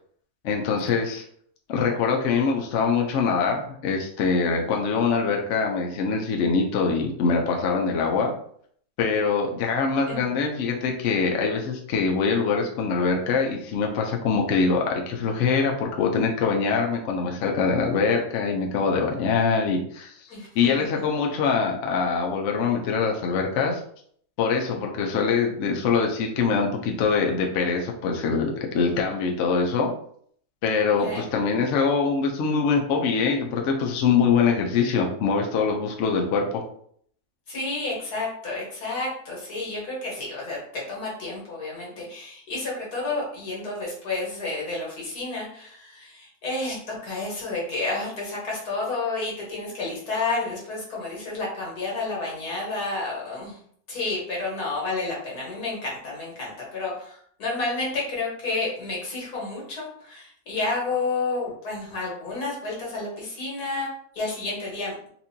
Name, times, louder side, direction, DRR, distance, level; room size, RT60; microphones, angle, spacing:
voice 1, 0.4-1.2 1.7-8.3 9.0-20.1 20.5-23.8 24.4-29.9 30.6-36.6, left 5 dB, 65° left, 1 dB, 0.8 m, -23 dB
voice 2, 37.5-40.6 40.9-53.6 53.9-63.9 64.1-64.9, left 3 dB, 85° left, -4 dB, 2.0 m, -30 dB
4.2 x 2.6 x 2.7 m, 0.62 s
omnidirectional pair, 1.6 m